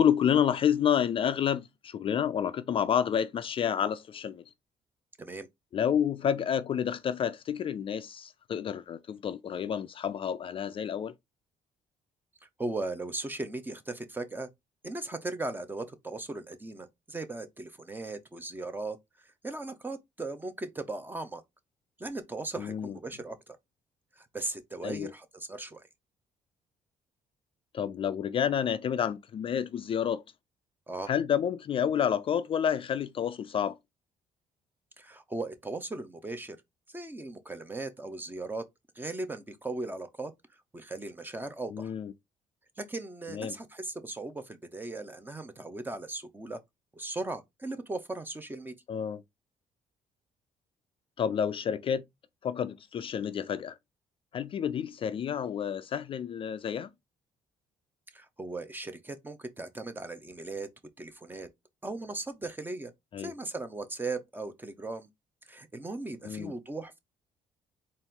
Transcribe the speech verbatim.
كلنا لاحظنا إن أغلب شغلنا وعلاقتنا مع بعض بقت ماشية على السوشيال ميديا. تمام. لو فجأة كل ده اختفى، تفتكر الناس هتقدر تفضل قريبة من صحابها وأهلها زي الأول؟ هو لو السوشيال ميديا اختفت فجأة، الناس هترجع لأدوات التواصل القديمة زي بقى التليفونات والزيارات. العلاقات ممكن تبقى أعمق لأن التواصل هيكون إمم، مباشر أكتر، بس الدوائر أيوه. هتظهر شوية. طب لو رجعنا نعتمد على المكالمات والزيارات، آه، هل ده ممكن يقوي العلاقات والّا هيخلّي التواصل صعب؟ هو التواصل المباشر زي المكالمات أو الزيارات غالبا بيقوي العلاقات ويخلي المشاعر أوضح، إمم، لكن ناس تمام. هتحس بصعوبة في البداية لأنها متعودة على السهولة والسرعة اللي بتوفرها السوشيال ميديا. آه. طب لو الشركات فقدت السوشيال ميديا فجأة، هل في بديل سريع وسهل ل زيها؟ هو الشركات ممكن تعتمد على الإيميلات والتليفونات أو منصات داخلية زي أيوه. مثلا واتساب أو تليجرام. المهم يبقى فيه إمم. وضوح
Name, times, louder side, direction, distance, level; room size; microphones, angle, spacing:
voice 1, 0.0-4.4 5.7-11.1 22.6-22.9 24.8-25.1 27.7-30.2 31.1-33.8 41.7-42.1 43.3-43.6 48.9-49.2 51.2-52.0 52.4-53.8 54.3-56.9 63.1-63.3 66.2-66.5, left 8 dB, 40° left, 0.4 m, -29 dB
voice 2, 12.6-14.5 14.8-21.4 22.0-23.6 24.2-25.8 30.9-31.1 35.0-36.6 36.9-38.6 38.9-40.3 40.7-41.9 42.8-46.6 46.9-48.7 58.1-60.7 61.0-61.5 61.8-62.9 63.2-65.1 65.5-67.0, right 2 dB, 15° right, 0.7 m, -38 dB
4.1 x 2.5 x 3.7 m
cardioid pair, 110°, 13 cm